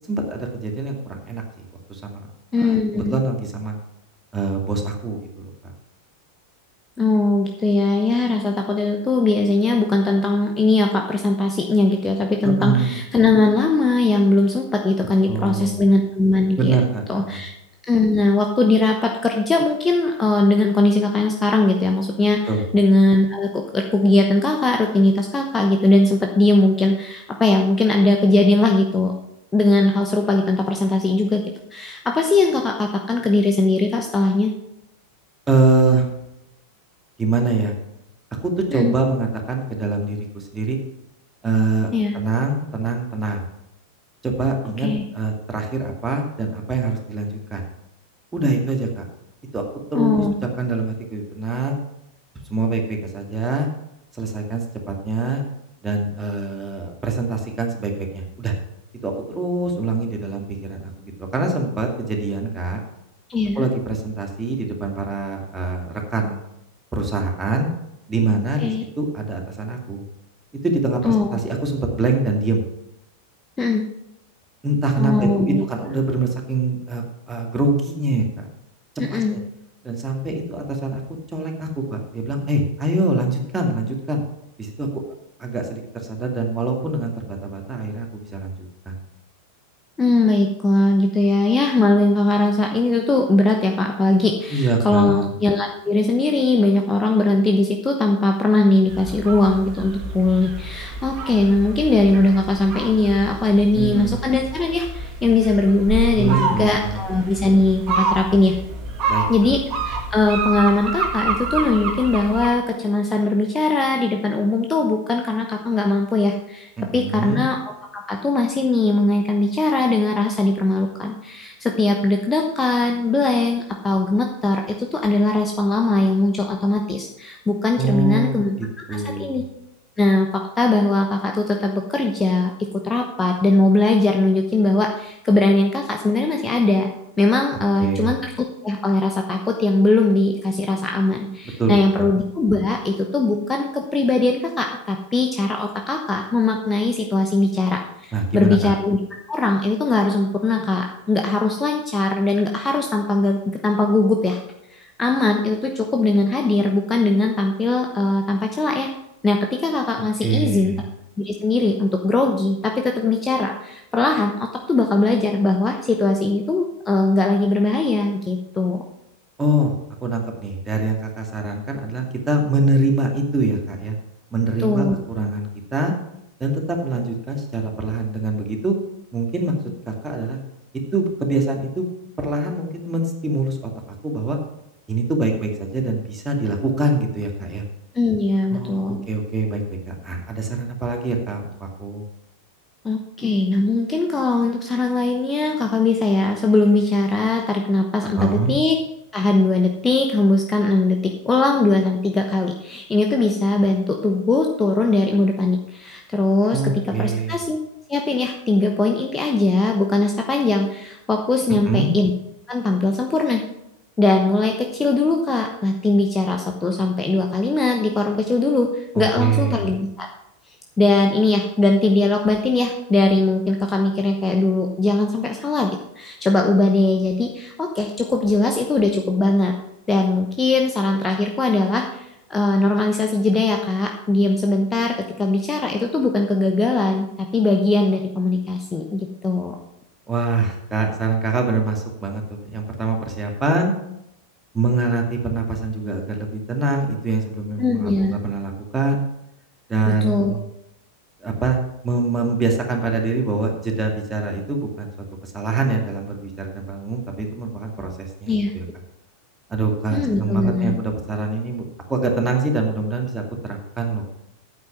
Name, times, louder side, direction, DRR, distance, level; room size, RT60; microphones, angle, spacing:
voice 1, 0.1-1.4 1.9-2.3 2.6-3.8 4.3-5.7 12.4-13.0 15.3-15.7 16.6-17.4 22.5-22.6 35.5-36.1 37.2-37.8 38.4-40.8 41.4-43.5 44.2-47.6 48.3-49.0 49.5-49.6 49.9-50.3 50.6-51.8 52.5-53.7 54.1-55.4 55.8-58.5 59.0-60.9 61.2-62.8 63.5-66.4 66.9-67.7 68.1-70.0 70.6-72.6 74.6-78.5 79.0-79.4 79.8-81.0 81.3-84.2 84.6-85.0 85.4-85.8 86.1-89.0 94.5-95.3 103.7-104.2 106.1-107.0 109.1-109.5 116.9-117.4 127.8-128.4 128.9-129.4 137.8-138.1 141.6-141.7 142.0-142.1 148.1-148.7 160.2-160.8 169.4-169.7 170.0-174.0 174.3-175.9 176.4-178.7 179.1-179.5 179.9-180.4 180.9-181.9 182.2-183.6 184.0-184.4 184.9-187.6 188.5-192.0 198.2-198.5 206.5-207.4 211.6-211.9 219.2-219.6 240.1-243.7 244.5-249.0 249.7-250.4 251.2-254.9 255.2-258.6 259.5-261.6 261.9-264.0, right 3 dB, 15° right, 1 dB, 2.3 m, -24 dB
voice 2, 2.5-3.2 7.0-16.8 17.1-17.5 17.9-29.1 29.5-31.4 31.7-34.5 38.7-38.9 41.9-42.2 44.8-45.0 49.9-50.3 63.3-63.6 68.6-68.8 71.0-71.3 73.6-73.9 75.0-75.6 79.1-79.4 90.0-108.5 109.3-117.6 118.1-128.6 128.9-129.4 130.0-136.9 137.2-149.0 149.3-154.4 154.7-158.9 159.2-160.7 161.2-168.8 174.6-175.0 187.9-189.1 192.8-198.8 199.1-206.6 206.9-207.6 207.9-212.1 212.5-213.4 214.0-220.1 220.8-229.5 229.9-237.1 237.3-239.6 247.6-248.1 249.9-250.4 258.3-258.5 259.9-260.8, left 2 dB, 15° left, 3 dB, 1.0 m, -20 dB
sound 1, 98.9-112.5, right 3 dB, 35° right, 2.0 m, -27 dB
9.4 x 8.1 x 5.9 m, 0.84 s
figure-of-eight pair, 90°, 0 cm